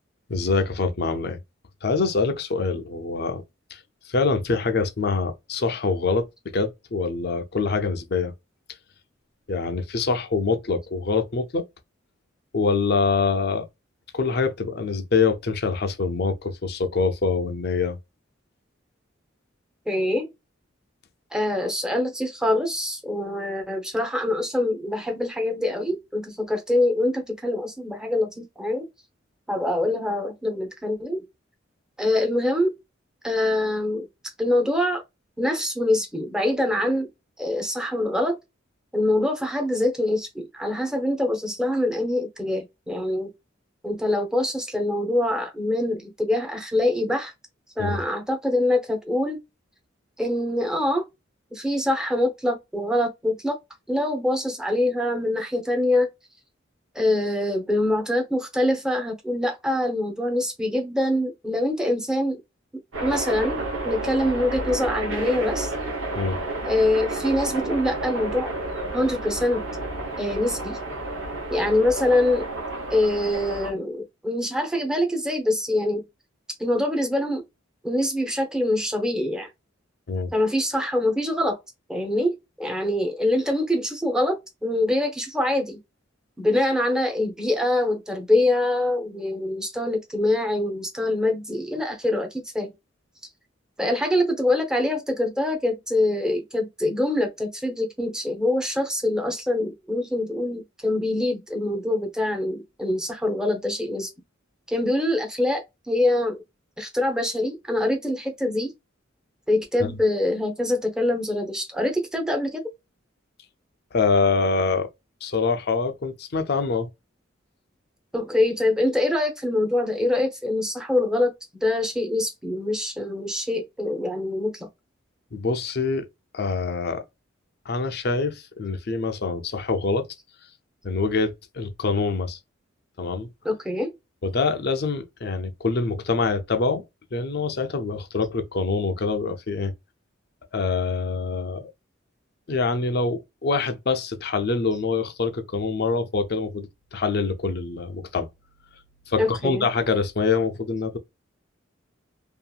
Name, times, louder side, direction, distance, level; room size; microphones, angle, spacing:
voice 1, 0.3-1.4 1.8-3.4 3.7-6.3 6.5-8.3 9.5-11.6 12.5-13.7 14.1-18.0 47.8-48.0 66.2-66.4 80.1-80.3 109.8-110.0 113.9-114.9 115.2-116.9 125.3-126.0 126.3-127.0 127.7-130.1 130.8-132.4 133.0-133.3 134.2-136.8 137.1-139.7 140.5-141.7 142.5-148.3 149.1-151.0, left 4 dB, 55° left, 0.5 m, -25 dB
voice 2, 19.9-20.3 21.3-28.9 29.5-31.2 32.0-32.7 33.2-34.1 34.4-35.0 35.4-37.1 37.4-38.4 38.9-43.3 43.8-47.3 47.8-49.4 50.2-51.1 51.5-53.6 53.9-56.1 56.9-62.4 63.0-63.6 63.8-65.7 66.6-68.5 68.9-69.6 70.2-70.8 71.5-72.4 72.9-76.0 76.6-77.4 77.8-79.5 80.3-81.6 81.9-85.8 86.4-92.7 93.8-104.1 104.7-106.4 106.8-108.7 109.5-112.6 118.1-121.3 121.6-124.7 133.4-133.9 149.2-149.6, left 1 dB, 5° right, 0.7 m, -24 dB
sound 1, 62.9-73.7, right 2 dB, 85° right, 1.0 m, -31 dB
2.8 x 2.5 x 2.3 m
head